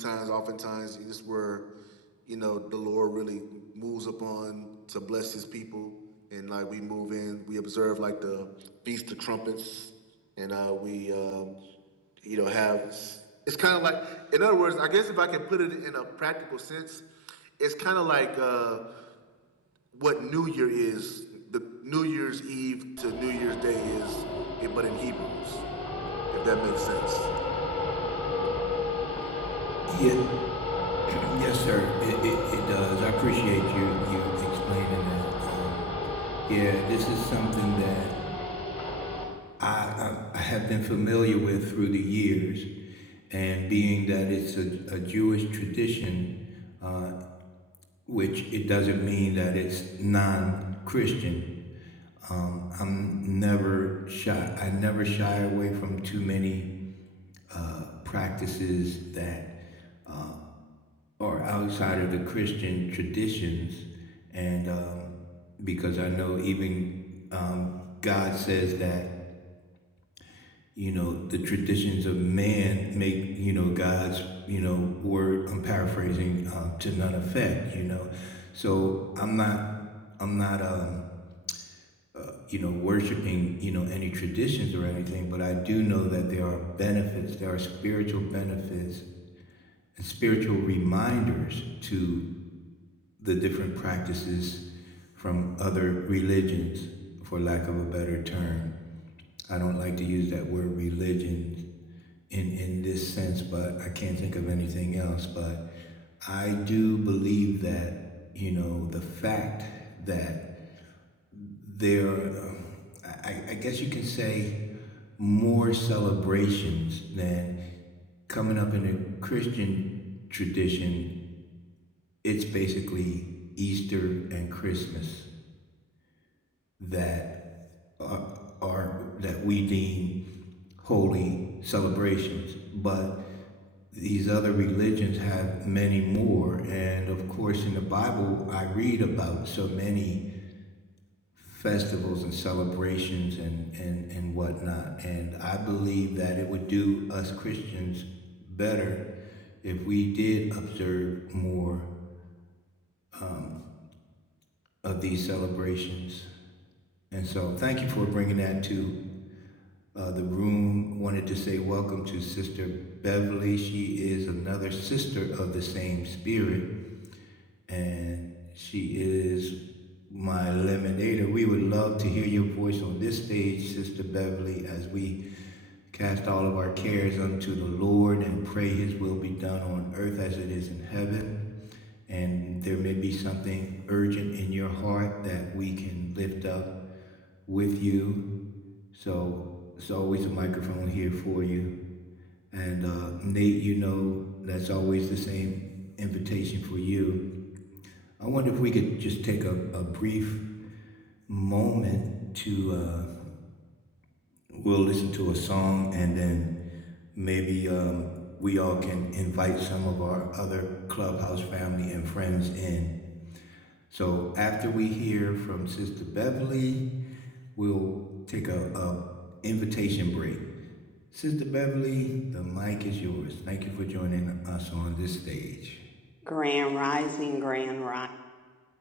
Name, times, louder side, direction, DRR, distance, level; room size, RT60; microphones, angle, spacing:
voice 1, 0.0-1.6 2.3-5.9 6.3-8.5 8.9-9.9 10.4-11.5 12.2-13.2 13.5-17.0 17.3-18.8 19.9-21.2 21.5-24.2 24.6-25.6 26.3-27.3, right 4 dB, 85° right, 12 dB, 0.9 m, -29 dB
sound 1, 23.0-39.2, left 2 dB, 25° left, 3.0 m, -31 dB
voice 2, 29.9-30.2 31.1-35.9 36.5-38.1 39.6-47.1 48.1-50.6 50.9-51.5 51.8-51.9 52.2-56.6 57.5-59.4 60.1-60.3 61.2-63.8 64.3-65.1 65.6-66.9 67.3-67.7 68.0-69.0 70.2-70.5 70.8-79.6 80.2-81.0 82.1-89.0 90.0-92.2 93.2-94.6 95.2-96.9 97.2-98.7 99.5-101.5 102.3-105.9 106.2-107.9 108.4-110.3 111.3-112.8 113.0-114.9 115.2-117.7 118.3-119.8 120.3-121.0 122.2-123.2 123.6-125.2 126.8-127.2 128.0-128.2 128.6-130.1 130.8-131.4 131.6-133.4 133.9-140.2 141.5-148.0 148.5-149.0 149.3-149.4 149.6-151.9 153.1-153.5 154.8-156.3 157.1-158.9 159.9-162.8 163.0-166.6 167.7-168.3 168.6-169.6 170.1-175.7 175.9-181.3 182.1-186.6 187.5-188.2 188.9-189.4 189.8-191.7 192.5-194.2 194.4-195.5 196.0-197.2 197.8-197.9 198.2-200.4 201.3-202.0 202.3-203.3 204.5-206.5 207.2-208.1 208.4-212.9 213.3-213.6 213.9-216.8 217.1-217.3 217.6-217.9 218.3-219.0 219.4-220.4 221.1-225.8, equal, 50° left, 3 dB, 2.2 m, -28 dB
voice 3, 226.2-228.1, left 1 dB, 5° left, 7 dB, 1.1 m, -29 dB
14.5 x 9.1 x 9.8 m, 1.5 s
head